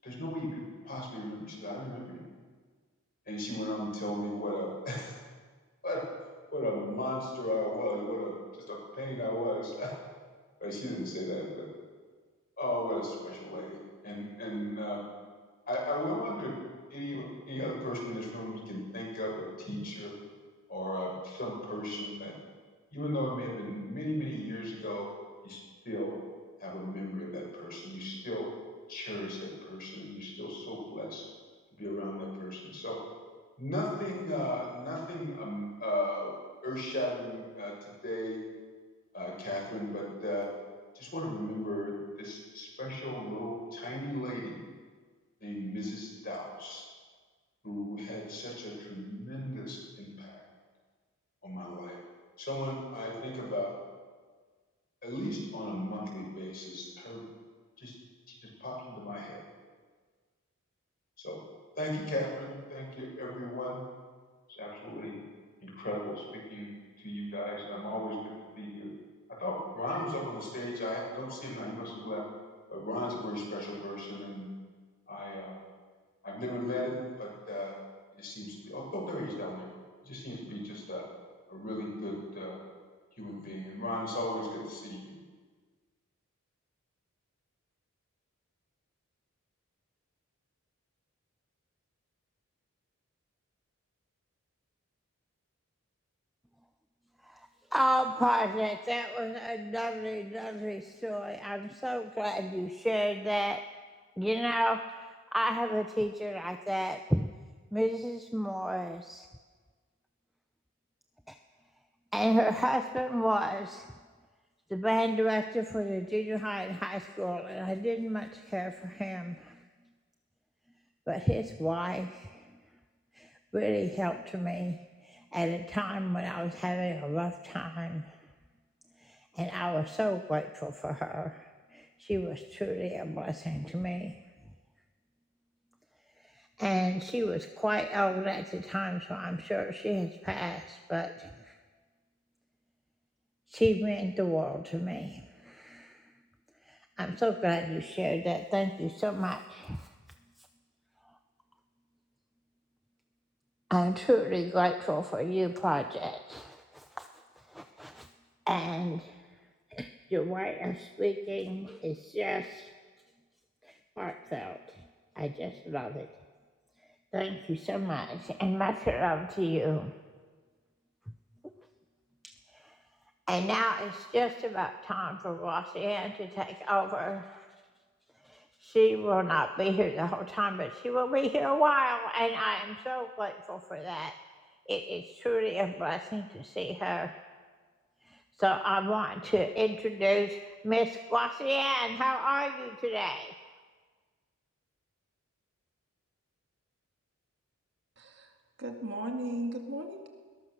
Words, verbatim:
there's no way you could possibly remember. She said, I remember you. And she went on to tell me what a what a, what a monster I was, what a just a pain I was. But she didn't say that, but oh, what a special lady. And and uh, I, I wonder if any any other person in this room can think of a teacher or uh, some person that, even though it may have been many, many years ago, you still have a memory of that person. You still cherish that person, and you're still so blessed to be around that person. So nothing, uh, nothing um, uh, earth-shattering uh, today, uh, Catherine, but uh, just want to remember this special little tiny lady named Missus Dowse, who had such a tremendous impact on my life. Someone I think about at least on a monthly basis. Her just she just pops into my head. So thank you, Catherine. Thank you, everyone. It's absolutely incredible speaking to you guys, and I'm always good to be here. I thought Ron was up on the stage. I don't see him now. He must have left. But Ron's a very special person, and I uh, I've never met him, but uh, he just seems to be. Oh, oh, there he is down there. He just seems to be just a, a really good uh, human being. And Ron, it's always good to see you. Oh, Project, that was a lovely, lovely story. I'm so glad you shared that. You know, I have a teacher like that, Missus Morris, and her husband was the band director for the junior high and high school, and I didn't much care for him. But his wife really helped me at a time when I was having a rough time. And I was so grateful for her. She was truly a blessing to me. And she was quite old at the time, so I'm sure she has passed, but she meant the world to me. I'm so glad you shared that. Thank you so much. I'm truly grateful for you, Project. And your way of speaking is just heartfelt. I just love it. Thank you so much, and much love to you. And now it's just about time for Roxanne to take over. She will not be here the whole time, but she will be here a while, and I am so grateful for that. It is truly a blessing to see her. So I want to introduce Miss Roxanne. How are you today? Good morning. Good morning.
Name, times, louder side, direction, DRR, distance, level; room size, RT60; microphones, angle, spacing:
voice 1, 0.0-2.2 3.3-5.1 5.8-6.0 6.5-8.3 8.7-9.9 10.6-11.7 12.6-15.0 15.7-16.5 16.9-20.1 20.7-22.3 22.9-25.1 25.4-25.6 25.8-26.1 26.6-28.5 28.9-31.2 31.8-33.0 33.6-36.3 36.6-38.4 39.1-40.5 40.9-44.6 45.4-46.8 47.6-50.4 51.4-52.0 52.4-53.7 55.0-57.2 57.8-58.0 58.3-59.4 61.2-61.4 61.8-63.8 64.6-65.2 65.6-66.7 67.0-68.9 69.4-72.2 72.7-74.5 75.1-75.5 76.2-77.8 78.1-79.7 80.0-81.0 81.5-82.6 83.2-85.2, left 1 dB, 40° left, -2 dB, 7.5 m, -36 dB
voice 2, 97.7-103.6 104.2-107.3 107.7-109.3 111.3-111.4 112.1-113.9 114.7-119.6 121.1-122.4 123.1-124.8 125.0-128.1 129.0-134.1 136.3-141.5 143.5-146.0 146.7-149.9 153.7-157.1 157.5-158.1 158.5-159.1 159.7-162.7 163.6-164.6 165.2-166.1 167.1-169.9 172.2-172.7 173.3-177.5 178.3-184.1 184.7-187.1 188.1-193.3, equal, ahead, 6 dB, 0.6 m, -31 dB
voice 3, 198.0-198.3 198.6-200.1, right 1 dB, 50° right, 4 dB, 2.1 m, -36 dB
21.5 x 20.0 x 6.7 m, 1.5 s
head